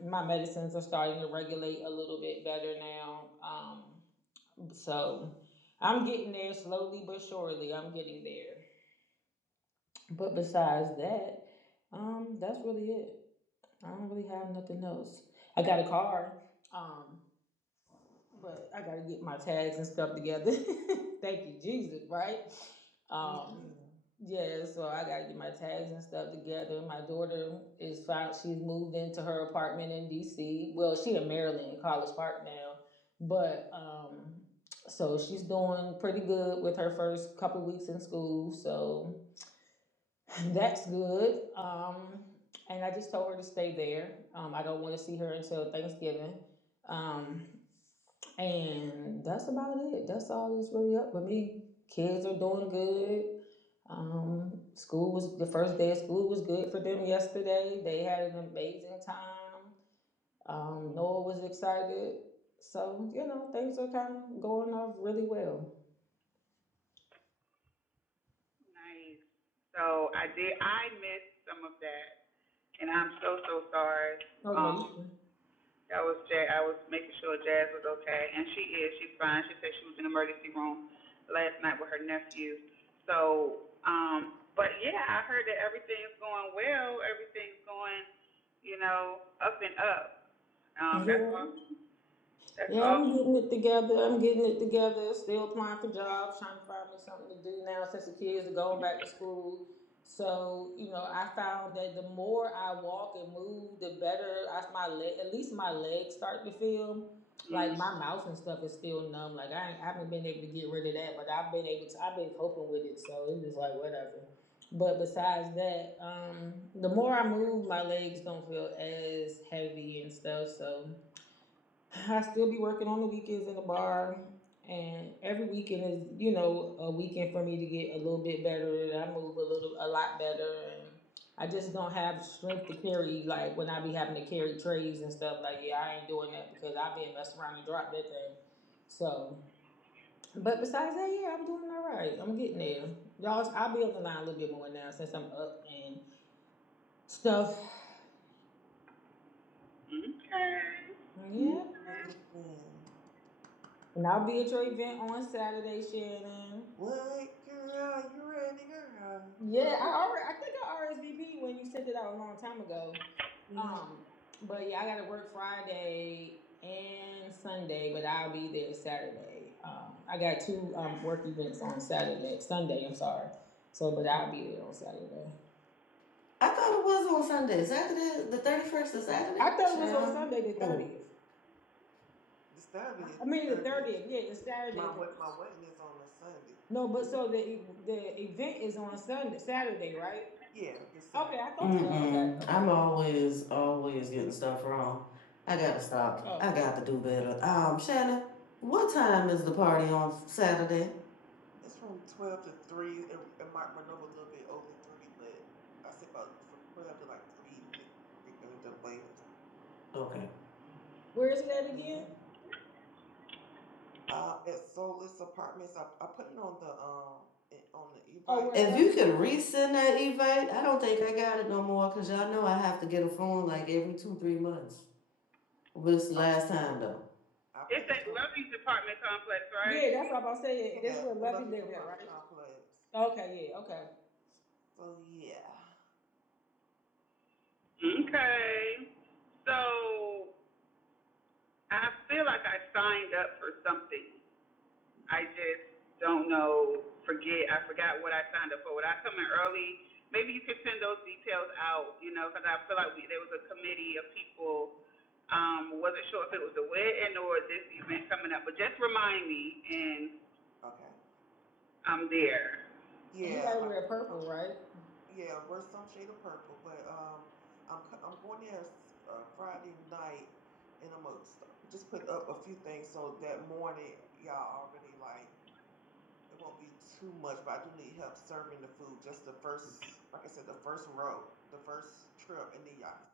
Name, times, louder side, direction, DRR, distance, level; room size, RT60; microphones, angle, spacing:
voice 1, 0.0-4.0 4.6-5.3 5.8-8.6 10.1-11.3 11.9-13.1 13.8-16.3 16.7-17.2 18.3-23.7 24.2-32.7 33.2-34.4 34.8-39.4 40.3-42.2 42.7-46.4 46.8-47.5 48.2-51.5 51.9-53.3 53.9-59.7 60.4-62.1 62.6-65.7 74.4-75.1 90.9-91.5 92.4-99.6 100.1-107.0 107.5-114.2 114.7-120.9 121.9-124.3 124.6-131.0 131.4-138.3 138.9-139.4 140.3-142.9 143.2-146.0 147.1-148.1 151.2-152.0 153.9-156.7 159.4-163.0 163.6-164.0 164.4-166.3 166.6-173.3 173.7-175.3 179.4-181.0 183.2-184.9 186.7-190.2 191.1-192.6 196.2-196.4 211.1-212.1 218.3-218.8 229.6-232.1 232.9-233.9 263.2-264.5, left 1 dB, 15° left, 4 dB, 1.3 m, -35 dB
voice 2, 23.2-24.0 151.4-151.6 151.9-152.9 156.8-159.9 163.5-163.8 164.5-164.6 173.8-174.0 182.5-183.2 183.5-183.9 184.7-186.6 190.5-191.3 201.6-205.4 205.8-206.3 206.7-207.7 208.2-209.1 211.7-212.2 214.1-218.8 226.2-226.3 227.5-228.2 230.7-232.6 234.8-235.9 260.6-260.9 263.1-263.7 264.1-264.2 265.1-267.2 267.7-268.7 269.0-270.3 270.8-271.4 271.6-275.3 276.3-281.2 281.5-283.0, right 5 dB, 40° right, 6 dB, 1.1 m, -45 dB
voice 3, 68.8-69.2 69.7-71.2 71.5-72.1 72.8-74.2 74.5-74.9 75.9-82.6 83.1-83.6 83.8-84.3 84.6-88.1 88.6-90.1 90.8-91.4 92.6-93.0 107.5-107.8 132.6-132.8 149.9-152.1 162.9-163.3 201.3-201.7 205.1-205.2 207.6-208.6 209.4-210.0 210.6-211.2 212.3-214.1 227.7-229.8 237.8-238.9 239.5-240.3 241.7-244.1 245.1-245.6 246.0-254.7 255.3-260.1 261.8-263.2, right 3 dB, 5° right, 11 dB, 0.4 m, -35 dB
voice 4, 176.4-179.5 179.8-180.2 180.6-180.8 183.0-183.1 191.6-198.2 198.6-200.9 209.9-210.3 218.5-224.8 225.7-227.0, left 5 dB, 45° left, 4 dB, 1.1 m, -30 dB
11.0 x 6.1 x 2.7 m, 0.65 s
cardioid pair, 90°, 20 cm